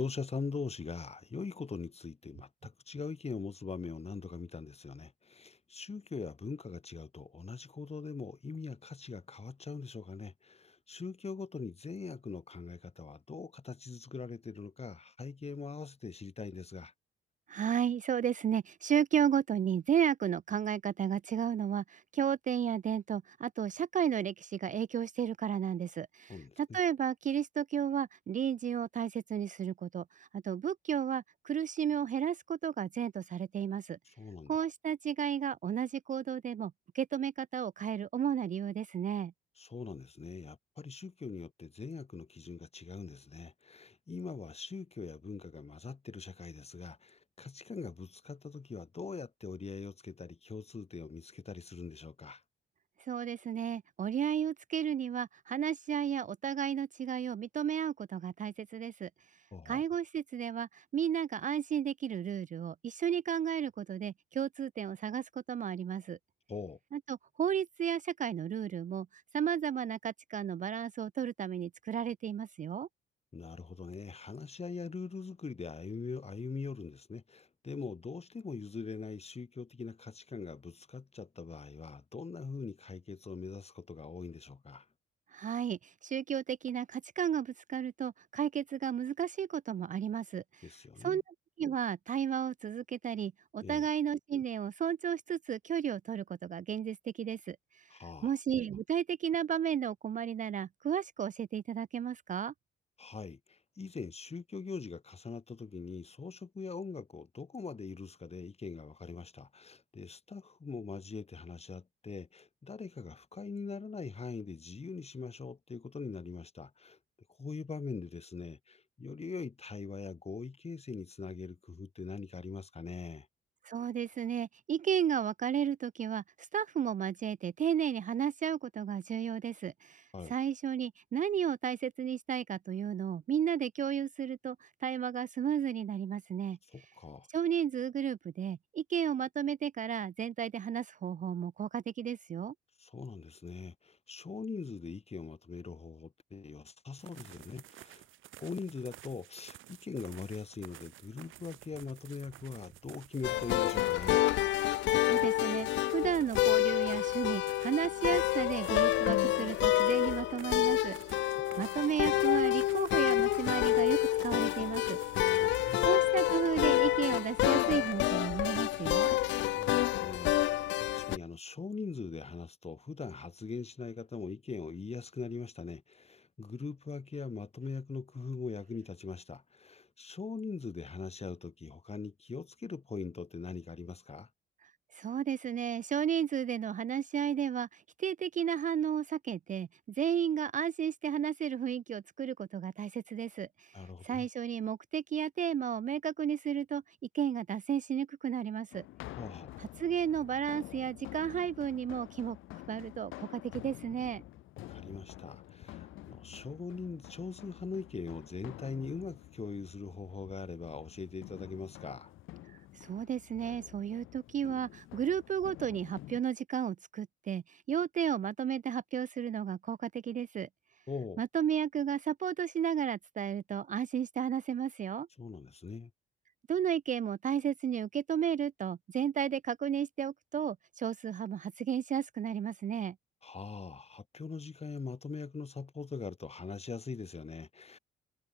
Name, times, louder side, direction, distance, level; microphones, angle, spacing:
voice 1, 0.0-16.9 26.3-26.8 34.2-34.5 39.6-52.4 59.5-59.8 66.5-66.8 73.3-84.9 90.6-91.2 93.6-93.9 97.9-98.3 103.0-117.0 117.4-123.3 130.1-130.3 136.7-137.3 142.8-148.0 148.4-154.3 161.5-161.7 165.2-165.9 169.4-170.4 170.9-184.3 193.7-194.3 199.2-199.6 204.7-212.1 220.9-221.2 225.2-225.9 233.2-237.8, left 4 dB, 30° left, 3.4 m, -42 dB
voice 2, 17.5-34.0 34.5-39.3 53.1-59.1 59.7-66.2 66.9-72.9 85.3-97.8 98.2-102.5 123.6-136.6 137.3-142.5 154.9-161.2 161.6-165.0 165.8-169.1 184.9-189.7 190.0-196.8 197.1-198.8 199.6-202.4 202.7-204.2 212.5-220.5 221.2-225.1 226.5-233.0, right 9 dB, 40° right, 0.4 m, -33 dB
sound 1, 147.0-165.9, right 14 dB, 80° right, 1.8 m, -53 dB
sound 2, 153.2-171.2, left 15 dB, 70° left, 0.4 m, -28 dB
sound 3, 198.7-216.2, left 16 dB, 85° left, 0.9 m, -49 dB
cardioid pair, 90°, 20 cm